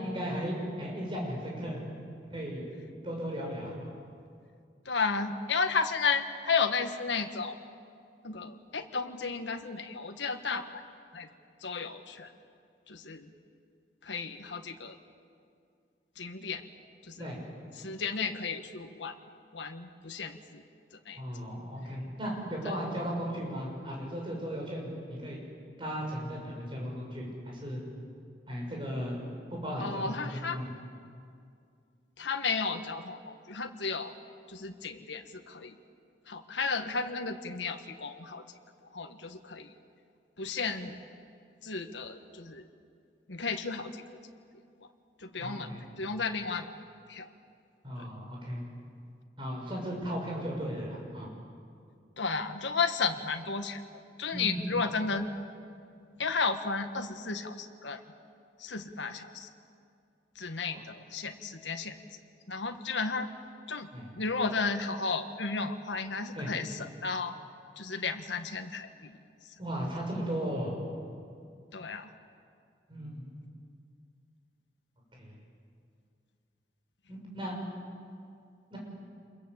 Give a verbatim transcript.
应该还还印象挺深刻的，可以多多聊聊。对啊，因为它现在它有类似那种那个，哎，东京应该是没有，我记得大阪有那种周游圈，就是可以好几个景点，就是对，时间内可以去玩玩不限制的那一种。哦，OK，那有包对，含交通工具吗？啊，比如说这个周游券，你可以搭乘任何的交通工具，还是哎这个不包含交哦，通工它它具在内？它没有交通工具，它只有就是景点是可以好，它的它那个景点有提供好几个，然后你就是可以不限制的，就是你可以去好几个景点玩，就不用门，OK，不用再另外买门票。对哦，OK，啊，算是套票就对了啦，啊，对啊，就会省蛮多钱的。就是你如果真的，因为它有分二十四小时跟四十八小时之内哦，的限时间限制，然后基本上就哎，你如果真的好好运用的话，应该是可对，以省到就是两三千台币以上。哇，差这么多哦，对啊，嗯，OK，嗯那那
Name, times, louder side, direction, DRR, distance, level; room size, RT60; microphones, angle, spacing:
voice 1, 0.0-1.8 2.3-2.6 3.0-3.9 17.2-17.4 21.1-25.4 25.8-27.8 28.5-29.2 29.5-30.7 45.4-45.9 47.8-48.6 49.4-51.3 54.3-54.6 60.7-60.8 63.9-64.1 66.3-66.5 69.6-70.8 72.9-73.2 75.2-75.3 77.1-77.6 78.7-78.8, equal, 30° right, -1 dB, 6.7 m, -36 dB
voice 2, 4.8-7.6 8.2-10.8 11.1-11.3 11.6-12.3 12.9-13.3 14.0-15.0 16.2-16.6 17.0-17.3 17.8-19.2 19.5-20.6 21.0-21.2 22.6-22.7 29.8-30.6 32.2-34.1 34.5-35.7 36.3-38.4 38.9-39.7 40.4-41.0 41.6-42.7 43.3-44.2 45.2-46.8 47.1-47.3 48.0-48.1 52.2-55.3 56.2-58.0 58.6-59.5 60.3-62.0 62.5-63.3 63.7-63.9 64.1-67.3 67.8-69.2 69.4-69.5 71.7-72.1, left 4 dB, 80° left, 7 dB, 1.5 m, -33 dB
28.0 x 22.0 x 8.2 m, 2.3 s
head